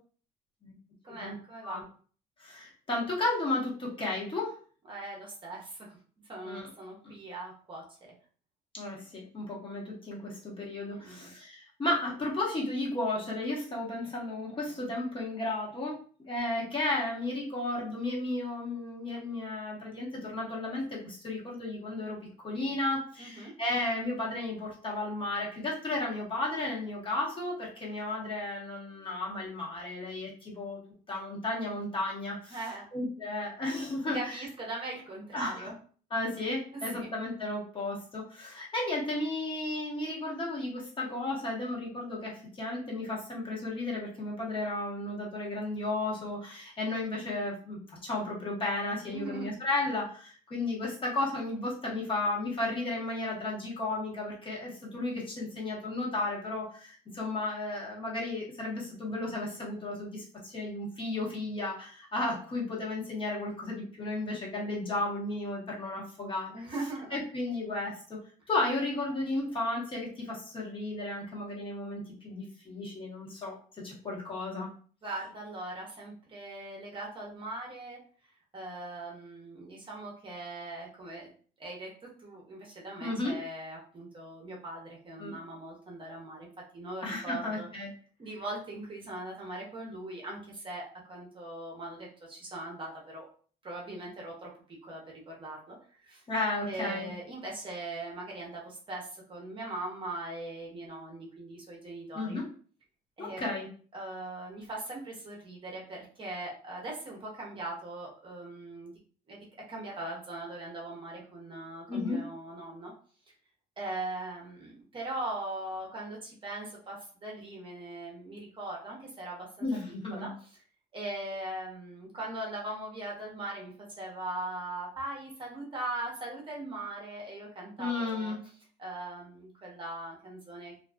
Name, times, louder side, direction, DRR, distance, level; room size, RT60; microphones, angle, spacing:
voice 1, 1.0-1.8 4.9-6.0 6.3-7.8 10.9-11.3 23.2-23.5 32.5-32.9 34.1-35.8 36.9-37.1 49.0-49.5 66.5-67.2 75.0-78.0 78.5-81.3 81.6-87.7 88.2-93.2 93.6-94.5 94.8-95.8 96.0-96.2 96.6-102.4 103.2-103.4 103.9-108.9 109.3-112.9 113.8-119.7 120.1-120.6 120.9-128.3 128.8-130.7, right 2 dB, 30° right, -3 dB, 0.8 m, -40 dB
voice 2, 2.4-4.5 6.4-6.7 7.0-7.1 8.7-16.0 16.3-22.2 22.4-30.8 31.1-32.6 32.9-34.4 35.3-35.5 36.1-66.5 67.1-68.0 68.5-74.7 83.0-83.3 85.2-85.3 87.0-87.9 96.3-97.0 102.1-102.5 103.2-103.7 111.9-112.2 119.6-120.3 127.8-128.4, left 2 dB, 30° left, -4 dB, 1.0 m, -34 dB
2.5 x 2.2 x 2.2 m, 0.44 s
cardioid pair, 110°, 17 cm